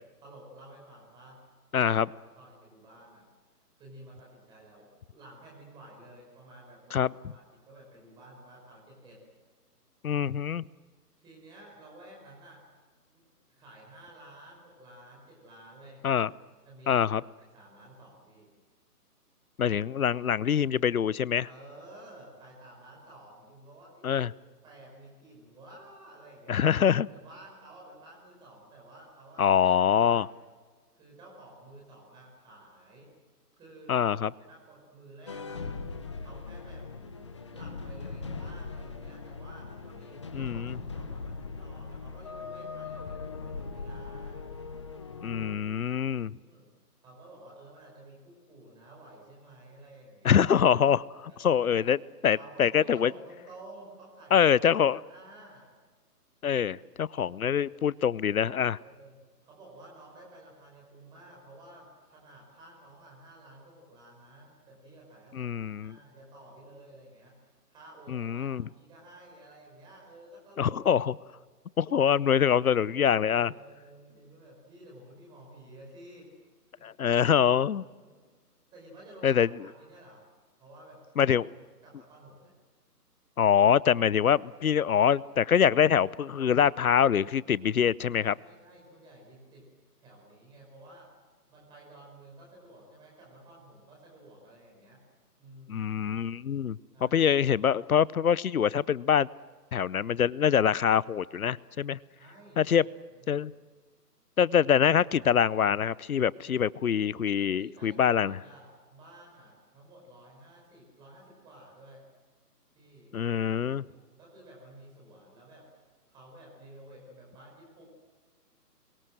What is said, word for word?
ตลกเล่าให้ฟังว่าอ่าครับก่อนจะไปดูบ้านอ่ะคืนนี้มาตัดสินใจแล้วหลังแผ่นดินไหวเลยประมาณแบบหกครับสิบนาทีก็แบบไปดูบ้านว่าเท้าเจ็ดเอ็ดอือหือทีเนี้ยเราแวกนั้นอ่ะขายห้าล้านหกล้านเจ็ดล้านเลยอ่าจะมีอ่าครับขายสามล้านสองพี่หมายถึงหลังหลังที่ทีมจะไปดูใช่ไหมเออขายสามล้านสองคุณก็ว่าเออ แปลกมีกลิ่นว่าอะไรอย่างเงี้ยแต่บ้านเขาเป็นบ้านมือสองแต่ว่าเขาอ๋อคือเจ้าของมือสองอะขายคืออ่าครับนะคนมือแรกเขาแค่แบบหลับไปเลยบ้างอะไรอย่างเงี้ยแต่ว่าวันนี้อืมเขามาติดต่อแล้วเขาก็ยังไม่ไปเลยไม่ได้อืมเขาก็บอกว่าเออมันอาจจะมีคุกขู่นะไหวใช่ไหมอะไรอย่างเงี้ยอ๋อโอ้เออแต่แต่เขาแต่ก็ถือว่าไม่ได้บอกตรงๆเขาขายเออเจ้าของสามล้านห้า เออเจ้าของได้พูดตรงดีนะอ่ะเออเขาบอกว่าน้องได้ไปราคาเนี่ยคุ้มมากเพราะว่าขนาดค่าน้องอ่ะห้าล้านก็หกล้านนะแต่พี่จะขายให้อืสามล้านห้ามอย่าต่อพี่เลยอะไรอย่างเงี้ยค่าโอนอือ่ะมพี่ก็ให้อะไรอย่างเงี้ยเออก็ตลโอ้โหกโอ้โหอำนวยความสะดวกทุกอย่างเลยอ่ะเออทีก็แบบพี่แต่ผมไม่มีหมอผีอะที่เออแต่ยังว่าจะลงไปแต่ถามที่เนี่ยเหรอเพราะว่าแบบหมายถึง กลับนครปฐมเนี่ยอ๋อแต่หมายถึงว่าพี่อ๋อแต่ก็อยากได้แถวคือลาดพร้าวหรือที่ติด บี ที เอส ใช่ไหมครับใช่ใช่ส่วนใหญ่ยึดติดแถวนี้ไงเพราะว่ามันไปดอนเมืองก็สะดวกใช่ไหมกลับนครปฐมก็สะดวกอะไรอย่างเงี้ยอืมอืมเพราะใช่พี่เห็นว่าเพราะเพราะว่าคิดอยู่ว่าถ้าเป็นบ้านแถวนั้นมันจะน่าจะราคาโหดอยู่นะใช่ไหมใช่ถ้าเทียบจะแต่แต่แต่นะครับกี่ตารางวานะครับที่แบบที่แบบคุยคุยคุยที่ไซต์งบ้านหลังนะานอ่ะบ้านอ่ะทั้งหมดร้อยห้าสิบร้อยห้าสิบกว่าด้วยพี่อืมก็คือแบบมันมีสวนแล้วแบบเขาแบบรีโนเวทเป็นแบบบ้านญี่ปุ่น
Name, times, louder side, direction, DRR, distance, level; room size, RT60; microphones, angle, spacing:
voice 1, 0.2-1.4 1.8-2.0 2.3-3.2 3.8-9.2 11.2-12.6 13.1-13.2 13.5-16.3 16.6-17.1 17.4-18.5 21.4-24.3 24.6-26.6 27.1-29.5 30.0-30.3 30.9-33.1 33.5-34.1 34.5-35.7 36.2-36.9 37.5-44.6 45.3-46.0 46.4-46.7 47.0-50.5 51.3-51.9 52.4-54.5 54.8-55.7 58.8-59.2 59.4-68.5 68.8-70.8 73.3-76.3 76.8-76.9 78.0-78.2 78.7-80.2 80.6-81.4 81.8-82.5 88.1-89.7 90.0-91.1 91.5-95.0 95.4-95.9 96.9-97.2 102.2-102.8 103.1-103.5 107.3-112.0 112.7-115.7 116.1-117.9, right 1 dB, 10° right, -2 dB, 5.2 m, -52 dB
voice 2, 1.7-2.1 6.9-7.1 10.0-10.6 16.0-16.3 16.9-17.2 19.6-21.5 24.0-24.3 26.5-27.1 29.4-30.3 33.9-34.3 40.3-40.8 45.2-46.3 50.2-52.0 52.2-53.1 54.3-55.0 56.4-58.8 65.3-66.0 68.1-68.6 70.6-71.1 71.8-73.5 76.8-77.8 79.2-79.5 81.2-81.5 83.4-88.3 95.7-99.3 99.7-102.0 102.6-102.8 103.3-103.5 104.4-108.3 113.1-113.8, left 8 dB, 60° left, 23 dB, 0.7 m, -24 dB
sound 1, 35.3-45.6, left 4 dB, 20° left, 0.9 m, -40 dB
27.5 x 23.0 x 7.8 m, 1.5 s
hypercardioid pair, 165°, 48 cm